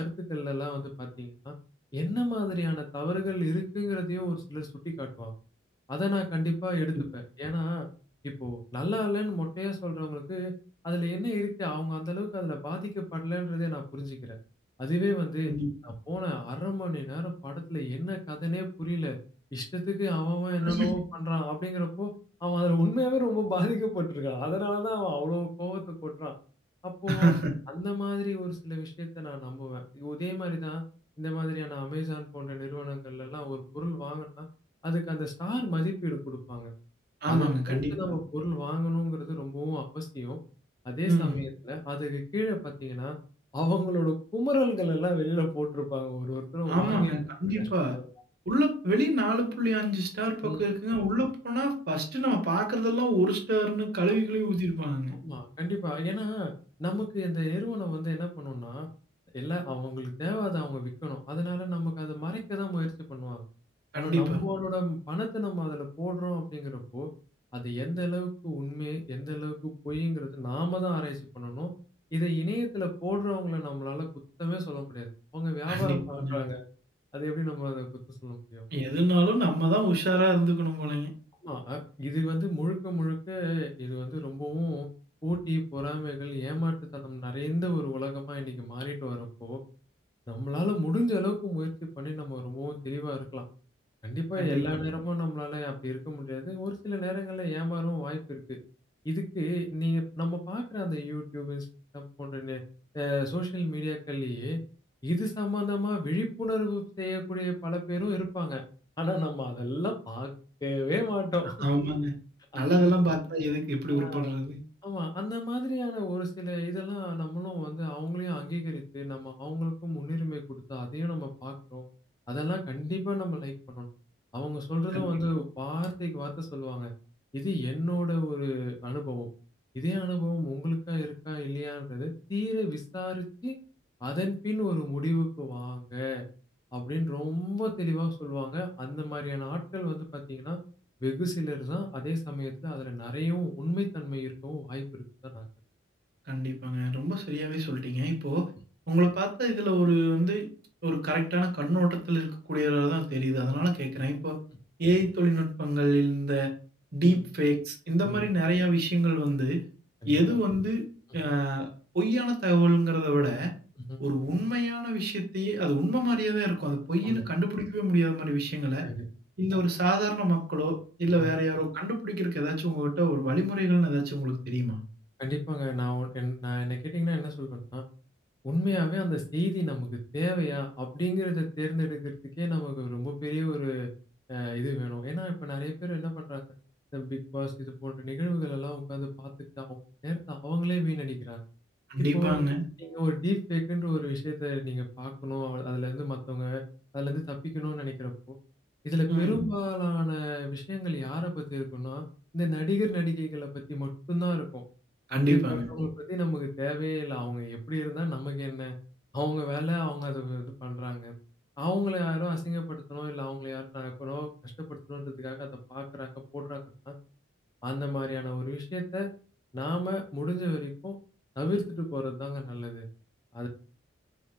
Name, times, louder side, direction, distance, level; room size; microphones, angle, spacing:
voice 1, 0.0-1.6 1.9-5.3 5.9-7.9 8.2-10.5 10.8-14.4 14.8-15.5 15.8-19.2 19.5-22.1 22.4-26.3 26.8-27.3 27.7-30.8 31.2-34.5 34.8-36.7 37.3-40.4 40.8-43.2 43.5-47.1 47.6-47.7 47.9-48.0 50.4-50.7 55.2-56.5 56.8-58.9 59.3-63.4 64.0-67.1 67.5-71.7 72.1-74.1 74.4-76.6 77.1-77.9 78.2-78.6 81.4-84.9 85.2-89.6 90.3-91.7 92.0-93.4 94.0-98.6 99.0-101.7 101.9-102.6 102.9-104.6 105.0-108.6 109.0-110.3 110.6-111.5 112.5-112.9 113.9-114.3 114.8-121.8 122.3-123.9 124.3-126.9 127.3-129.3 129.7-133.6 134.0-136.2 136.7-140.6 141.0-145.4 157.0-157.2 158.0-158.3 160.0-160.1 163.8-164.0 167.0-167.2 168.8-169.0 171.2-171.3 175.2-177.8 178.4-183.9 184.3-186.4 186.9-189.3 189.6-191.4 192.1-192.4 192.8-196.6 196.9-198.4 198.8-202.0 202.3-204.6 205.1-208.8 209.1-211.2 211.6-214.3 214.7-217.0 217.6-219.1 219.5-221.0 221.4-222.9 223.3-223.5, left 1 dB, 20° left, 0.5 m, -32 dB
voice 2, 27.1-27.5 37.2-37.9 41.1-41.4 46.7-48.0 48.5-55.1 63.9-64.4 75.7-76.4 78.7-81.1 94.4-94.6 111.6-112.1 112.5-114.6 124.9-125.0 146.3-148.5 148.9-150.5 150.8-154.4 154.8-156.5 156.9-159.6 160.0-160.8 161.1-161.7 161.9-163.5 164.0-168.9 169.4-174.8 191.9-192.7 199.1-199.3 205.1-205.7, right 1 dB, 50° right, 0.7 m, -27 dB
3.1 x 2.6 x 3.4 m
head